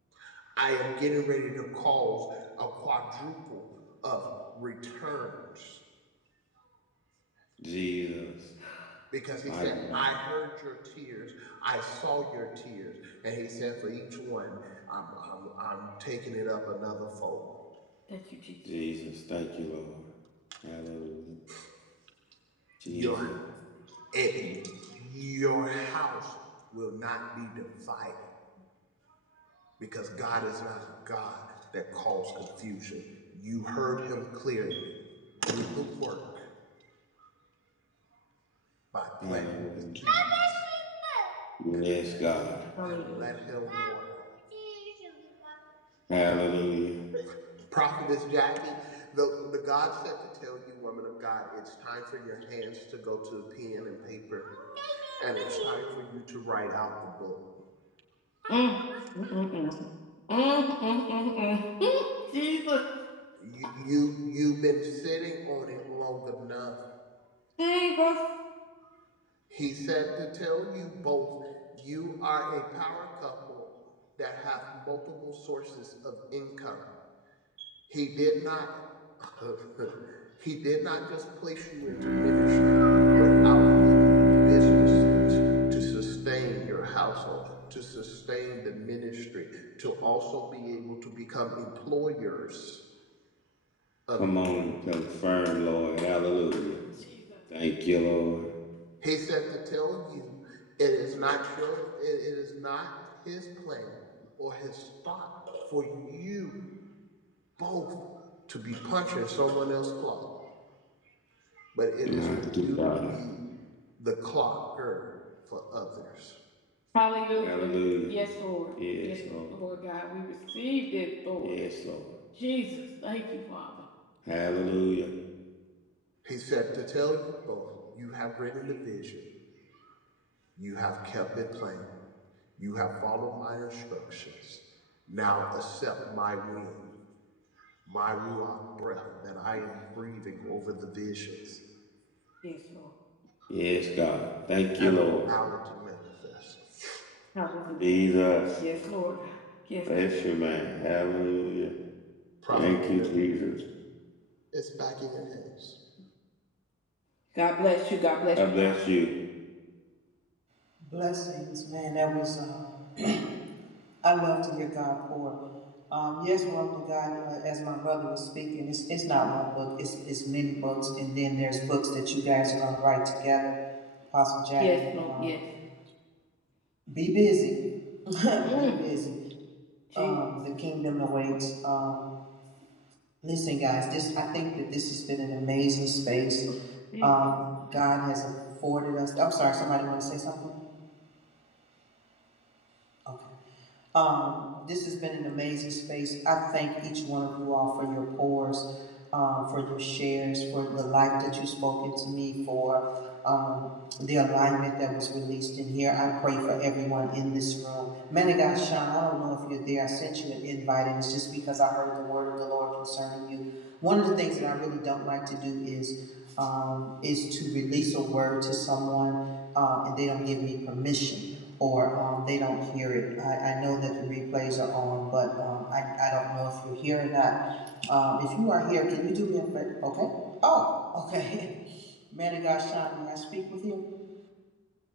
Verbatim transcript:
I am getting ready to cause a quadruple of returns. Jesus. Because he I said, know. I heard your tears. I saw your tears. And he said, for each one, I'm, I'm, I'm taking it up another fold. Thank you, Jesus. Jesus. Thank you, Lord. Hallelujah. Jesus. Your, Eddie, your house will not be divided. Because God is not a God that calls confusion. You heard him clearly. Do the work by planting the keys. Yes, God. And let him water. Hallelujah. Prophetess Jackie, the, the God said to tell you, woman of God, it's time for your hands to go to the pen and paper. And it's time for you to write out the book. Mm, mm, mm, mm, mm, mm. Jesus. You, you, you've been sitting on it long enough. Jesus. He said to tell you both, you are a power couple that have multiple sources of income. He did not, he did not just place you into ministry without businesses to sustain your household, to sustain the ministry, to also be able to become employers. Come on, confirm, Lord. Hallelujah. Thank you, Lord. He said to tell you, it is not your, it, it is not his plan or his thought for you both to be punching someone else's clock, but it is for you to be the clocker for others. Hallelujah. Hallelujah. Yes, Lord. Yes, yes Lord. Lord God, we received it, Lord. Yes, Lord. Jesus, thank you, Father. Hallelujah. He said to tell you both, you have written the vision. You have kept it plain. You have followed my instructions. Now accept my will, my ruach breath that I am breathing over the visions. Yes, Lord. Yes, God. Thank you, Lord. Power to manifest. Hallelujah. Jesus. Yes, Lord. Yes. Bless you, man. Hallelujah. Thank you, Jesus. It's back in your hands. God bless you. God bless you. God bless you. Blessings, man. That was, uh, I love to hear God pour. Um, yes, woman of God, uh, as my brother was speaking, it's, it's not one book, it's, it's many books, and then there's books that you guys are going to write together. Apostle Jackie. Yes, um, yes. Be busy. Be busy. Um, the kingdom awaits. Um, listen, guys, this I think that this has been an amazing space. Um, God has afforded us. I'm sorry, somebody want to say something? Okay. Um, this has been an amazing space. I thank each one of you all for your pours, um, for your shares, for the life that you spoke into me, for um, the alignment that was released in here. I pray for everyone in this room. Man of God, Sean, I don't know if you're there. I sent you an invite, and it's just because I heard the word of the Lord concerning you. One of the things that I really don't like to do is Um, is to release a word to someone uh, and they don't give me permission, or um, they don't hear it. I, I know that the replays are on, but um, I, I don't know if you're here or not. Um, if you are here, can you do me a favor? Okay? Oh, okay. Man of God, Sean, may I speak with you?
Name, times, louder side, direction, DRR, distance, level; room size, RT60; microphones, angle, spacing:
voice 1, 0.2-3.7 4.0-4.2 4.6-5.8 9.1-17.5 20.5-20.6 21.5-21.7 22.8-23.3 23.9-26.3 26.7-28.1 29.8-31.4 31.7-33.0 33.3-34.9 35.3-36.5 38.9-39.7 40.0-41.3 41.7-41.8 42.1-42.2 42.8-45.6 47.1-47.4 47.7-50.2 50.4-57.4 58.4-58.6 58.9-59.4 63.4-66.8 69.5-73.7 74.2-76.8 77.6-78.8 79.2-92.8 94.1-94.3 99.0-102.9 103.3-104.0 104.4-106.6 107.6-107.9 108.5-110.2 111.6-112.3 112.6-112.8 113.1-113.4 114.0-115.1 115.5-116.4 120.5-120.7 126.2-127.6 128.0-129.2 130.6-131.9 132.6-134.6 135.1-136.8 137.9-141.6 144.8-147.0 152.4-153.1 154.5-155.8, right 2 dB, 80° right, 3 dB, 4.0 m, -33 dB
voice 2, 7.6-9.0 9.5-10.0 18.1-20.0 20.6-21.4 22.8-23.3 39.2-40.0 41.6-43.3 46.1-47.0 58.5-58.8 59.1-59.8 60.3-62.8 63.6-63.7 67.6-68.2 94.2-98.5 112.0-113.2 116.9-123.7 124.2-125.1 142.4-142.9 143.5-145.2 147.3-149.4 149.7-151.7 152.5-153.5 157.3-159.1 174.6-175.4 178.5-178.7 179.9-180.2 186.9-187.1, left 1 dB, 35° left, 2 dB, 1.9 m, -29 dB
Bowed string instrument, 81.9-86.6, equal, 60° right, 1.8 m, -20 dB
voice 3, 160.9-163.3 164.0-165.3 165.9-173.5 174.1-174.7 175.0-175.3 176.9-177.6 178.1-179.0 179.9-182.1 183.2-187.4 187.7-188.3 188.6-190.5 193.1-193.2 193.9-198.8 199.1-203.7 204.0-215.9 216.4-219.2 219.5-221.2 221.6-230.1 230.4-230.7 230.9-233.8, right 2 dB, 35° right, 2 dB, 5.1 m, -29 dB
30.0 x 21.0 x 9.1 m, 1.4 s
head